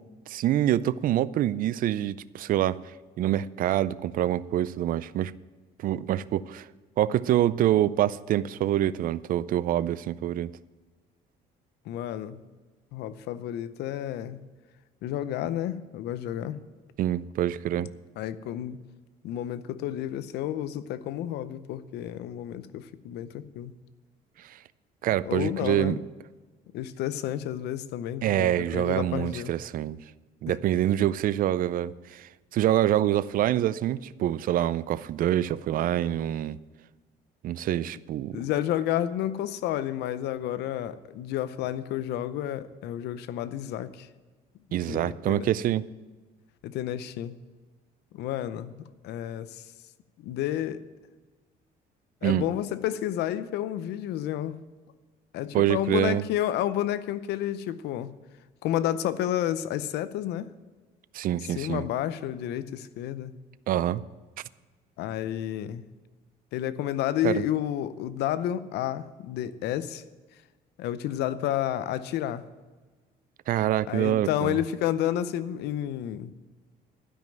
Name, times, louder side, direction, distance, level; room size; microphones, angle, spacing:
voice 1, 0.3-2.8 3.2-5.3 5.8-6.6 7.0-10.5 17.0-17.9 25.0-26.0 28.2-30.0 30.4-36.6 37.4-38.4 44.7-45.9 52.2-52.5 55.5-56.2 61.1-61.8 63.7-64.0 67.2-67.4 73.5-74.6, right 12 dB, 55° right, 0.4 m, -26 dB
voice 2, 11.9-12.4 12.9-14.4 15.0-16.6 18.2-18.8 19.2-23.7 25.2-26.0 26.7-29.5 30.5-30.6 38.3-44.1 44.7-45.5 46.6-47.4 48.1-49.6 50.2-50.8 52.2-54.6 55.3-58.1 58.6-60.5 61.5-63.3 65.0-65.8 66.5-70.0 70.8-72.4 73.9-76.3, left 11 dB, 80° left, 0.6 m, -30 dB
12.5 x 5.3 x 9.0 m
cardioid pair, 110°, 17 cm